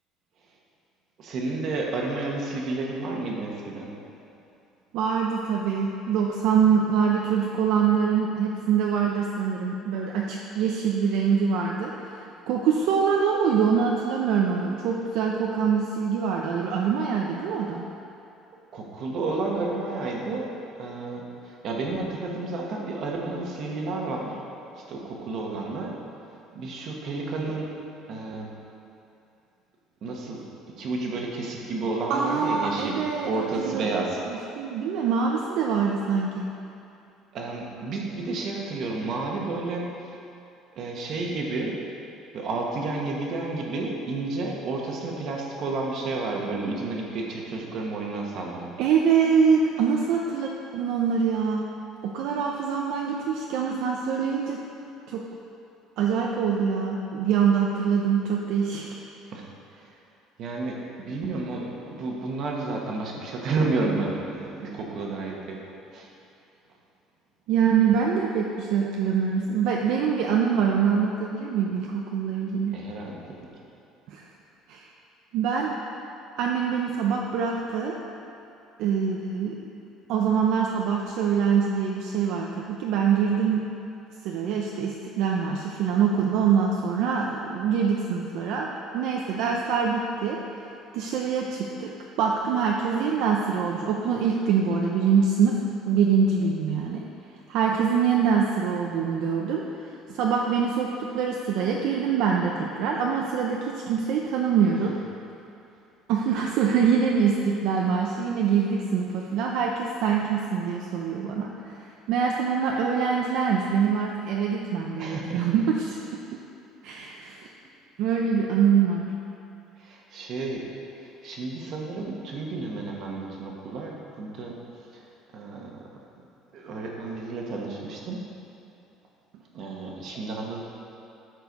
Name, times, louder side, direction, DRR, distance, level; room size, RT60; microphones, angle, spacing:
voice 1, 1.2-3.9 18.7-20.5 20.7-24.3 24.8-26.0 26.5-27.7 28.1-28.5 30.0-34.2 37.3-40.1 40.7-41.7 42.3-48.8 59.3-59.9 60.4-65.6 65.9-66.1 72.7-73.4 115.0-115.5 119.8-120.7 121.0-125.1 125.3-125.8 126.5-128.2 129.5-130.6, right 3 dB, 40° right, -1 dB, 1.2 m, -31 dB
voice 2, 4.9-11.9 12.5-17.9 32.1-33.3 33.6-33.8 34.6-36.5 48.8-51.7 52.0-54.6 55.1-55.2 56.0-59.0 67.5-72.8 74.1-74.2 74.7-74.9 75.3-75.7 76.4-77.9 78.8-79.7 80.1-83.7 84.2-88.7 88.9-90.4 90.9-91.9 92.2-95.6 95.9-97.1 97.5-99.6 100.1-104.9 106.1-116.2 116.8-117.5 118.0-119.1, right 6 dB, 60° right, 0 dB, 0.6 m, -24 dB
12.5 x 4.5 x 5.3 m, 2.7 s
cardioid pair, 175°, 0 cm